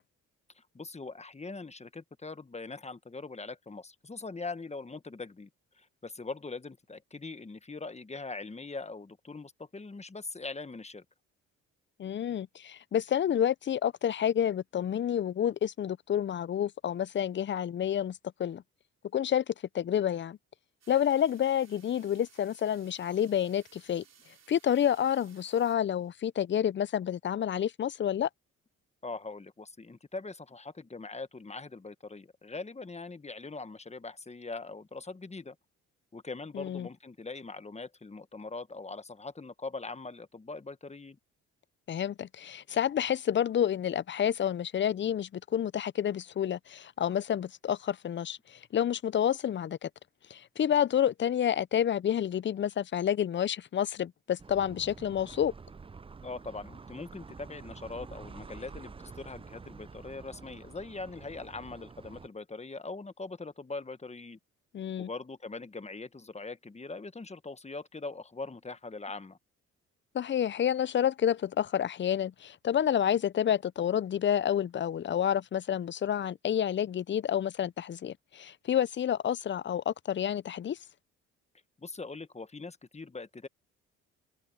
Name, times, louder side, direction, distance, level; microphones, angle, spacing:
voice 1, 0.5-5.5 5.7-11.0 29.0-35.5 36.1-41.2 56.2-64.4 65.0-69.4 81.8-83.5, left 3 dB, 20° left, 1.4 m, -42 dB
voice 2, 12.0-18.6 19.1-20.4 20.9-24.0 24.5-28.3 36.5-36.9 41.9-49.9 50.3-55.5 64.7-65.1 70.1-80.8, left 9 dB, 40° left, 0.6 m, -29 dB
sound 1, 20.8-26.3, right 8 dB, 55° right, 3.8 m, -61 dB
sound 2, 54.4-62.3, right 4 dB, 20° right, 0.5 m, -48 dB
supercardioid pair, 65°, 31 cm